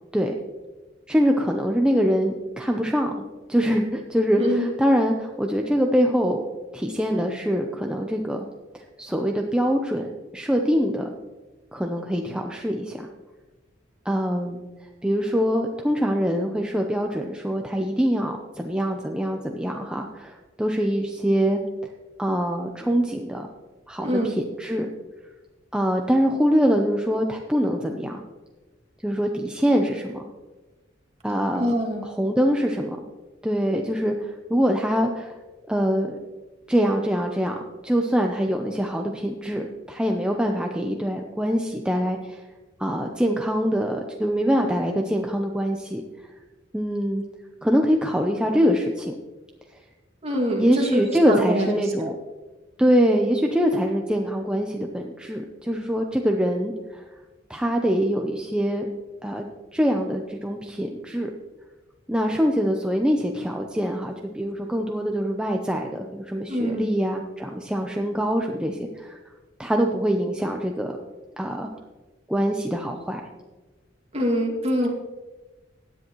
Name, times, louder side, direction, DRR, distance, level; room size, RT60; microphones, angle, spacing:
voice 1, 1.1-3.1 3.5-6.4 6.7-8.5 9.0-11.1 11.7-13.0 14.0-14.6 15.0-21.6 22.2-23.5 23.9-24.9 25.7-28.2 29.0-30.2 31.2-31.7 32.0-33.0 33.4-35.4 35.7-36.2 36.7-42.4 42.8-46.0 46.7-47.2 47.6-49.1 50.6-52.2 52.8-57.0 57.5-58.9 59.2-59.5 59.7-61.3 62.1-69.2 69.6-71.0 71.4-71.7 72.3-73.2, equal, 5° right, 2 dB, 0.6 m, -24 dB
voice 2, 4.4-4.7 24.0-24.4 31.5-32.0 50.2-51.7 52.0-52.1 66.5-66.9 74.1-74.9, equal, 35° right, 0 dB, 2.2 m, -24 dB
16.5 x 9.8 x 3.1 m, 1.2 s
head